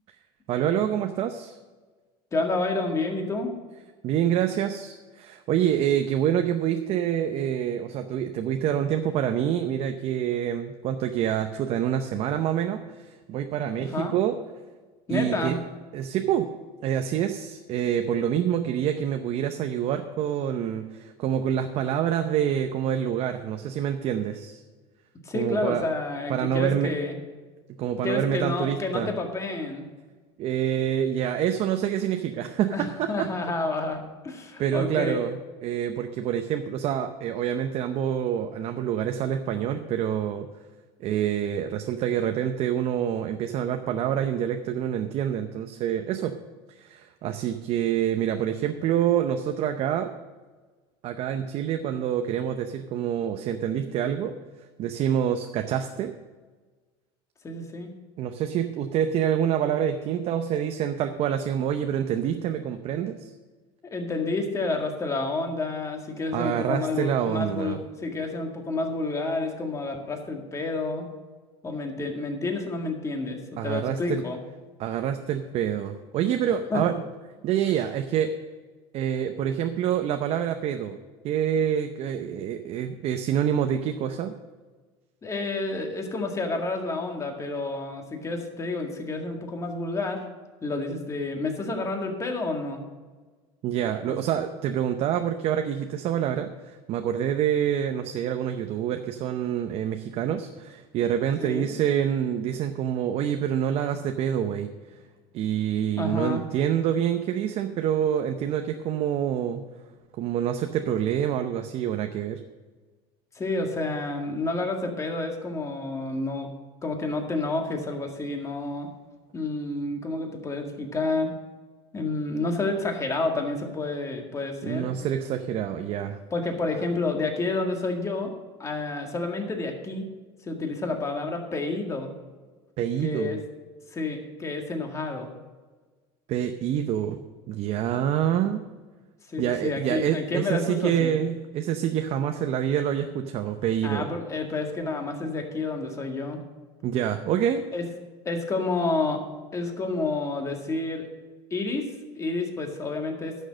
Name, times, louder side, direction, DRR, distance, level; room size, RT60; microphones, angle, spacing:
voice 1, 0.5-1.5 4.0-14.4 15.1-15.6 15.9-16.5 16.8-24.6 25.3-25.9 26.3-26.9 27.8-29.1 30.4-33.3 34.6-40.5 41.0-46.3 46.8-50.1 51.0-54.3 54.8-56.1 58.2-63.3 66.3-67.8 73.6-74.2 74.8-77.0 77.4-78.3 78.9-81.0 81.2-84.3 93.6-104.7 105.3-109.6 110.2-112.4 124.6-126.2 132.8-133.4 136.3-137.2 137.5-138.7 139.4-144.1 146.8-147.6, right 9 dB, 50° right, 6 dB, 0.7 m, -26 dB
voice 2, 2.3-3.5 13.9-14.2 15.1-15.6 25.2-27.2 28.0-29.9 32.7-35.2 57.4-57.9 63.8-71.1 71.6-74.4 76.7-76.8 85.2-90.2 90.6-92.8 94.1-94.4 101.4-101.7 106.0-106.4 113.4-116.5 116.8-118.9 119.3-121.3 121.9-124.9 126.3-128.3 128.6-130.1 130.4-132.1 133.0-133.4 133.9-135.3 138.0-138.1 139.3-141.1 143.8-146.4 147.7-147.8 148.3-149.2 149.5-151.1 151.5-153.3, left 3 dB, 25° left, 3 dB, 1.9 m, -29 dB
11.5 x 6.6 x 6.3 m, 1.4 s
supercardioid pair, 115°, 13 cm